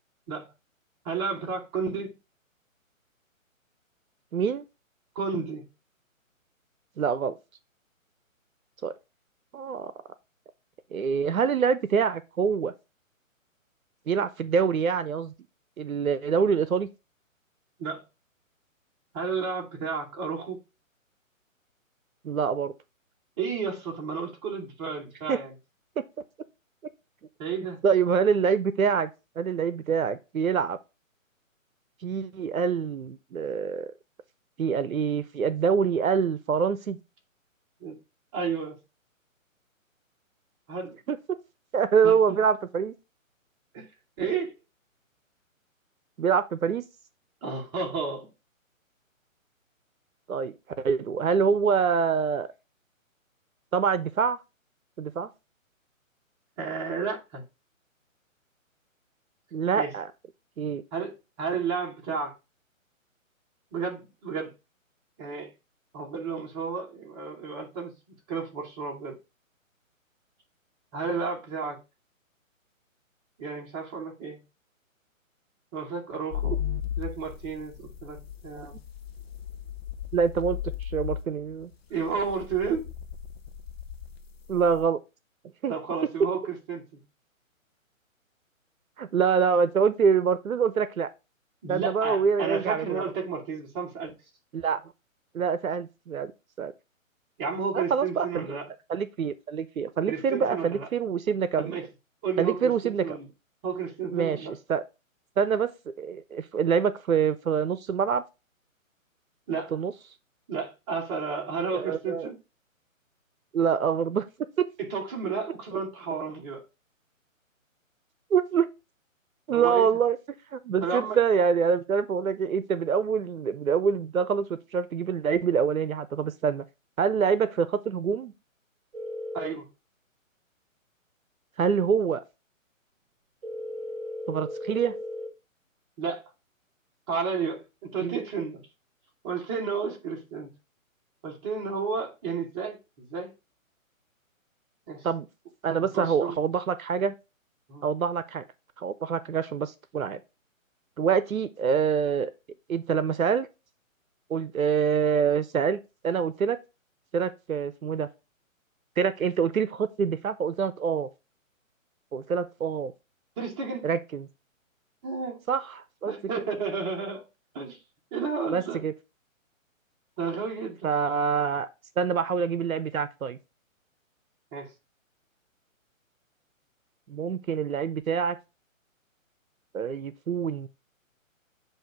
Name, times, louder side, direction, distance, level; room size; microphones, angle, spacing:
voice 1, 1.0-2.1 5.1-5.7 17.8-18.0 19.1-20.6 23.4-25.5 27.4-27.8 37.8-38.0 38.3-38.8 40.7-41.0 42.0-42.4 43.7-43.9 44.2-44.5 47.4-48.3 56.6-57.4 59.7-59.9 60.9-62.3 63.7-64.5 65.2-65.5 65.9-67.9 68.3-69.2 70.9-71.8 73.4-74.4 75.7-76.6 77.0-78.8 81.9-82.9 85.7-87.0 91.6-94.2 97.4-98.6 100.1-100.9 101.6-101.9 102.2-103.3 103.6-104.5 109.5-109.7 110.5-112.4 114.8-116.6 119.5-119.9 120.8-121.2 129.3-129.7 136.0-136.2 137.1-138.6 139.2-140.5 141.2-143.3 144.9-145.1 145.8-146.4 147.7-147.9 163.4-163.8 165.0-165.4 166.1-167.2 167.5-167.8 168.1-168.8 170.2-170.9 174.5-174.7, right 5 dB, 20° right, 1.1 m, -32 dB
voice 2, 4.3-4.6 7.0-7.4 8.8-8.9 9.5-9.9 10.9-12.7 14.1-15.3 15.8-16.9 22.2-22.7 25.3-25.4 26.0-26.1 27.8-29.1 29.4-30.8 32.0-33.9 34.6-37.0 41.1-41.4 41.7-42.9 46.2-46.8 50.3-52.5 53.7-54.4 55.0-55.3 59.5-60.1 60.6-60.8 80.1-81.7 84.5-85.0 85.6-85.7 89.0-91.1 91.7-93.0 94.5-94.8 95.3-96.3 96.6-96.7 97.7-98.5 98.9-101.8 102.4-103.2 104.1-104.4 104.7-104.8 105.4-108.2 109.7-109.9 111.7-112.3 113.5-114.7 118.3-118.7 119.5-120.2 120.5-126.6 127.0-128.3 131.6-132.2 134.3-135.0 138.0-138.2 145.0-145.3 145.6-147.1 147.8-148.4 148.8-150.2 151.0-152.3 152.7-153.5 154.3-156.6 157.1-158.1 159.0-161.1 162.1-162.9 163.8-164.3 165.5-166.4 168.5-168.9 170.8-171.7 172.0-173.4 177.1-178.4 179.7-180.7, right 6 dB, 80° right, 0.7 m, -25 dB
sound 1, 76.3-84.8, left 10 dB, 50° left, 0.7 m, -36 dB
sound 2, 128.9-129.5 133.4-135.3, left 1 dB, 45° right, 1.2 m, -36 dB
7.7 x 2.7 x 4.9 m
figure-of-eight pair, 140°, 41 cm